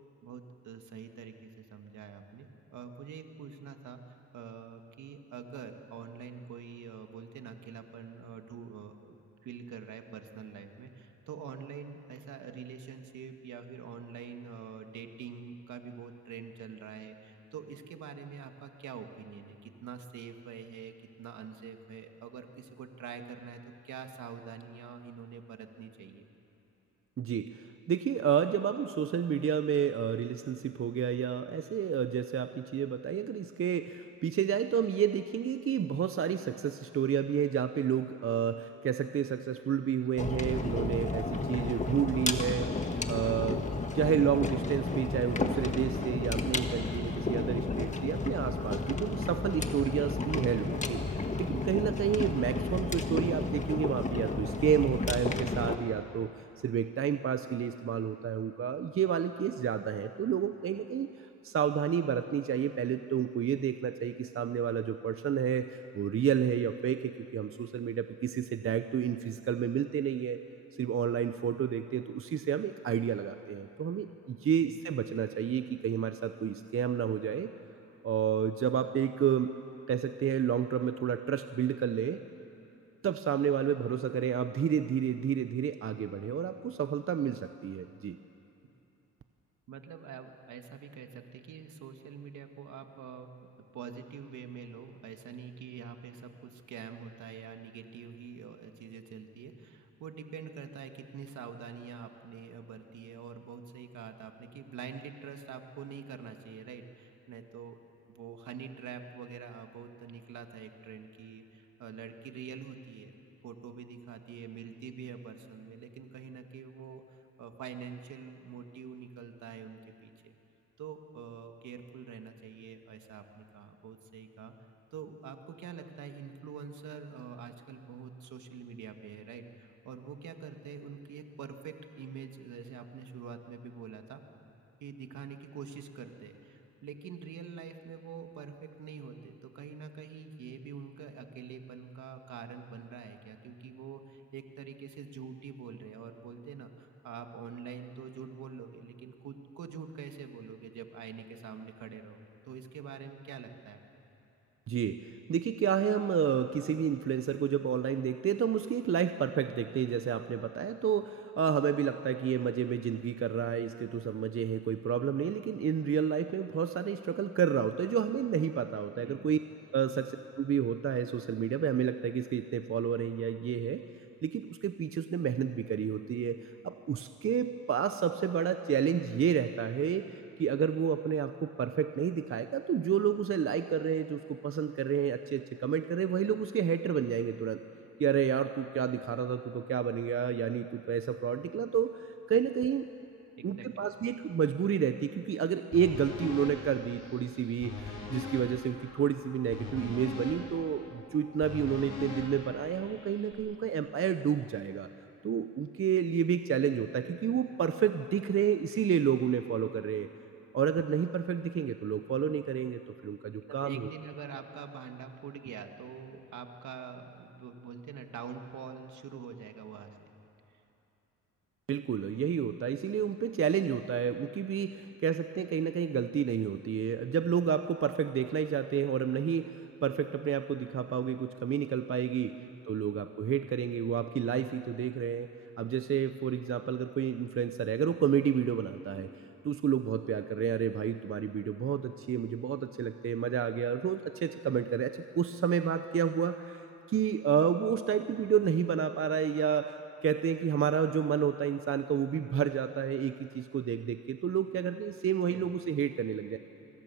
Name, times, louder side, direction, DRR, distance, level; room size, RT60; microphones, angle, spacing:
voice 1, 0.2-26.2 48.0-48.2 74.6-74.8 89.7-107.8 108.1-113.1 113.4-120.3 120.8-124.5 124.9-134.2 134.8-153.8 169.0-169.3 169.9-170.0 193.4-193.9 213.5-220.1 232.4-232.5 232.9-233.0 255.3-255.5, right 7 dB, 75° right, 6 dB, 2.1 m, -45 dB
voice 2, 27.2-42.8 43.1-43.6 43.9-56.3 56.6-70.4 70.8-77.5 78.0-79.5 79.9-82.2 83.0-88.2 154.7-169.4 169.7-173.8 174.2-187.6 188.0-192.9 193.4-204.9 205.2-210.1 210.5-213.9 221.7-232.4 232.7-235.3 235.6-239.1 239.4-249.8 250.0-256.4, right 8 dB, 45° right, 9 dB, 0.8 m, -30 dB
sound 1, 40.2-55.8, left 3 dB, 25° left, 1.7 m, -32 dB
sound 2, 195.7-203.3, left 3 dB, 80° left, 6.5 m, -41 dB
25.5 x 24.0 x 7.1 m, 2.9 s
cardioid pair, 90°, 30 cm